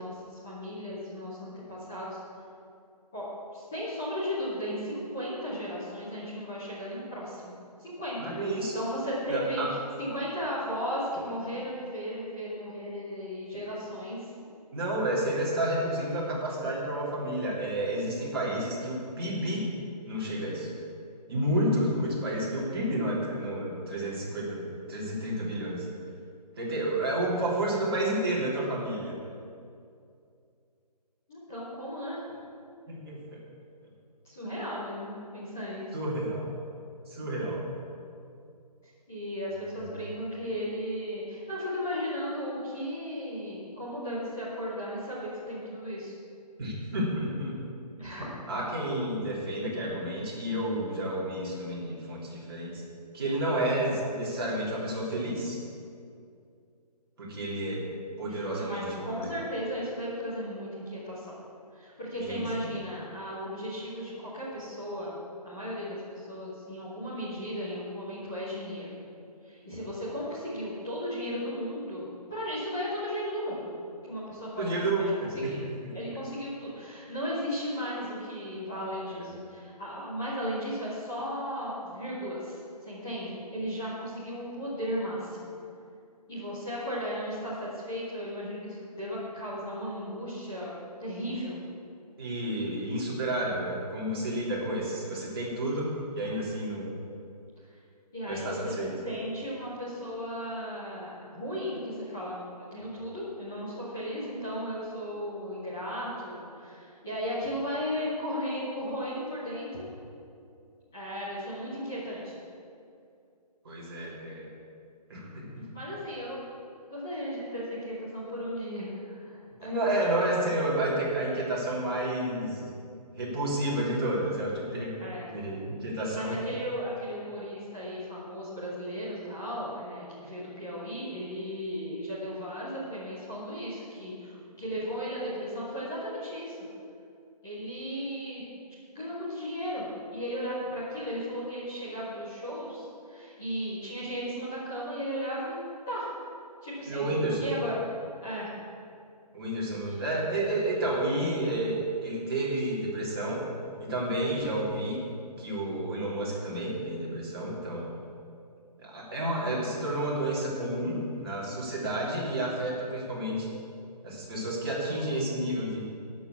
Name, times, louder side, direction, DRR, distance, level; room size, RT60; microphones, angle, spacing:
voice 1, 0.0-2.2 3.1-3.3 3.5-7.5 7.8-8.3 8.7-9.6 10.0-14.5 31.3-32.2 34.2-35.9 38.8-46.1 47.9-48.4 58.3-61.4 61.7-65.2 65.4-68.9 69.4-73.7 74.1-74.6 75.0-75.6 75.9-85.5 86.3-90.7 91.0-91.6 98.1-98.7 99.0-109.9 110.9-112.3 115.7-116.4 116.9-119.7 125.0-125.3 126.1-136.6 137.4-138.5 138.9-145.6 145.9-146.1 146.6-147.1 147.4-147.8 148.2-148.5 149.8-150.0, equal, 5° left, -11 dB, 0.5 m, -35 dB
voice 2, 8.2-8.7 9.3-9.7 14.7-19.7 20.1-20.7 21.3-24.6 24.9-25.9 26.6-29.1 32.9-33.4 35.9-36.5 37.1-37.7 39.7-39.9 46.6-47.6 48.5-52.8 53.1-55.6 57.2-57.9 58.2-59.3 62.2-62.7 74.5-75.5 75.8-75.9 79.2-79.3 92.2-96.9 98.2-98.9 113.6-114.5 115.1-115.7 119.6-122.6 123.1-124.9 125.3-126.4 146.9-147.5 149.3-153.4 153.8-155.0 155.4-157.9 158.8-163.5 164.0-165.9, right 1 dB, 35° right, -5 dB, 3.1 m, -30 dB
12.5 x 6.1 x 8.3 m, 2.4 s
hypercardioid pair, 175°, 21 cm